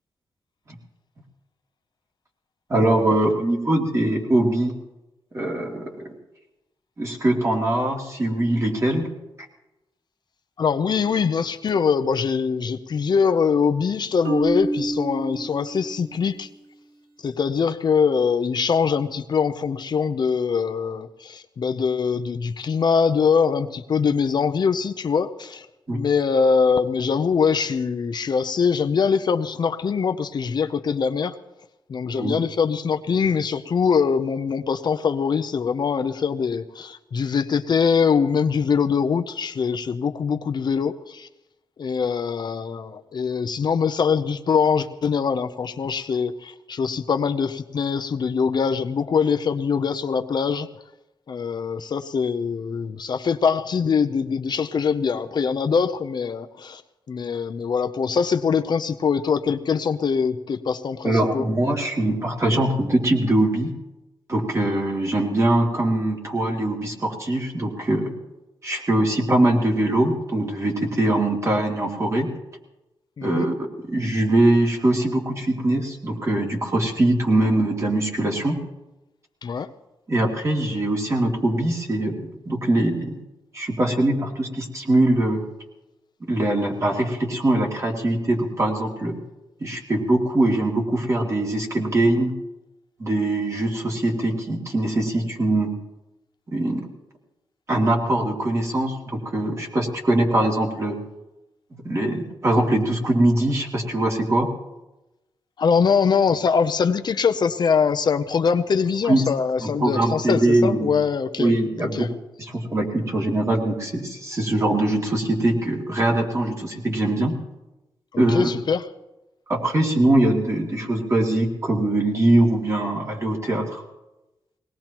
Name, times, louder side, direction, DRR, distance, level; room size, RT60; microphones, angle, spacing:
voice 1, 2.7-4.7 5.3-6.1 7.0-9.1 25.9-26.0 32.1-32.4 61.0-63.7 64.3-68.1 68.6-72.3 73.2-73.5 73.9-78.6 80.1-83.2 83.5-85.4 86.2-89.2 89.6-92.3 93.0-95.7 96.5-96.9 97.7-101.0 101.7-104.5 109.1-109.2 109.6-111.0 111.4-112.1 112.4-117.4 118.2-118.5 119.5-123.8, right 1 dB, 35° right, -1 dB, 2.6 m, -22 dB
voice 2, 10.6-16.5 17.2-25.7 25.9-31.4 31.9-41.3 41.8-50.7 51.3-56.8 57.1-61.5 73.2-73.5 79.4-79.7 105.6-111.5 111.8-112.1 118.1-118.8, left 6 dB, 55° left, 7 dB, 0.6 m, -23 dB
Marimba xylophone, 14.2-16.3, right 2 dB, 85° right, 2.0 m, -28 dB
22.0 x 18.0 x 3.0 m, 0.99 s
wide cardioid pair, 120°, 9 cm